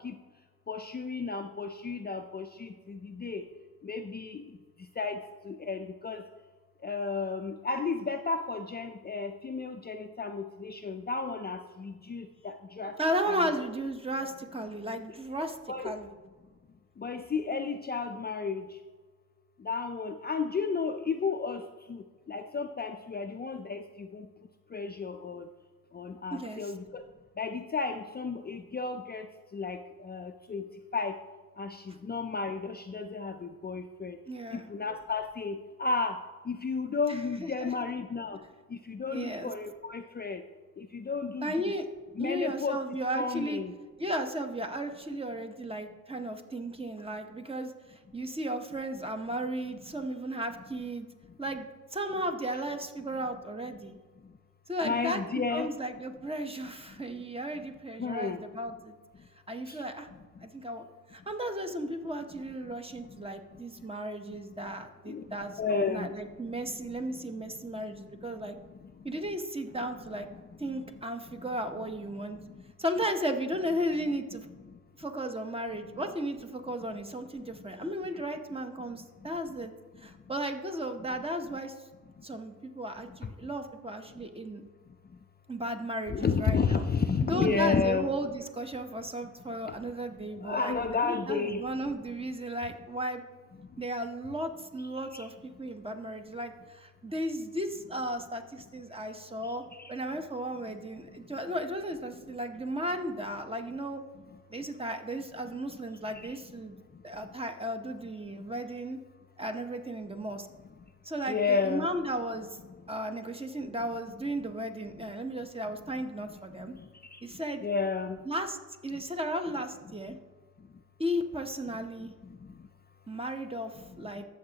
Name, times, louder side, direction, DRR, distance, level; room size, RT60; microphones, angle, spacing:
voice 1, 0.7-3.4 3.8-4.4 5.0-6.2 6.8-12.9 13.2-13.5 15.7-15.9 17.0-18.7 19.6-21.6 21.9-24.3 24.7-25.5 25.9-27.0 27.4-29.3 29.5-30.6 30.9-31.2 31.6-34.2 34.5-36.2 36.5-38.4 38.7-40.4 40.8-41.5 42.2-42.8 43.1-43.7 54.8-55.7 58.0-58.4 59.7-59.8 65.1-65.2 65.6-66.1 68.8-68.9 70.3-70.4 72.5-72.6 86.1-88.1 90.4-91.6 95.1-95.3 99.4-99.9 106.1-106.3 111.3-111.9 117.1-117.2 117.6-118.2 122.3-122.4, left 5 dB, 30° left, 6 dB, 0.4 m, -32 dB
voice 2, 13.0-16.1 26.3-26.7 34.3-34.7 37.1-37.7 39.1-39.5 41.4-41.9 42.2-43.6 44.0-51.1 51.4-53.9 54.7-55.2 55.5-58.9 59.5-60.1 60.4-68.6 69.0-70.3 70.6-72.4 72.8-74.5 75.0-79.7 80.0-81.7 82.2-84.6 85.5-86.9 87.2-90.7 91.0-93.2 93.8-99.6 99.9-104.0 104.5-106.8 107.0-109.0 109.4-110.5 111.0-112.6 112.9-116.7 117.2-117.6 118.3-118.6 118.8-120.2 121.0-122.1 123.1-124.2, right 1 dB, 15° right, 5 dB, 0.8 m, -35 dB
12.5 x 7.0 x 2.8 m, 1.4 s
cardioid pair, 90°, 32 cm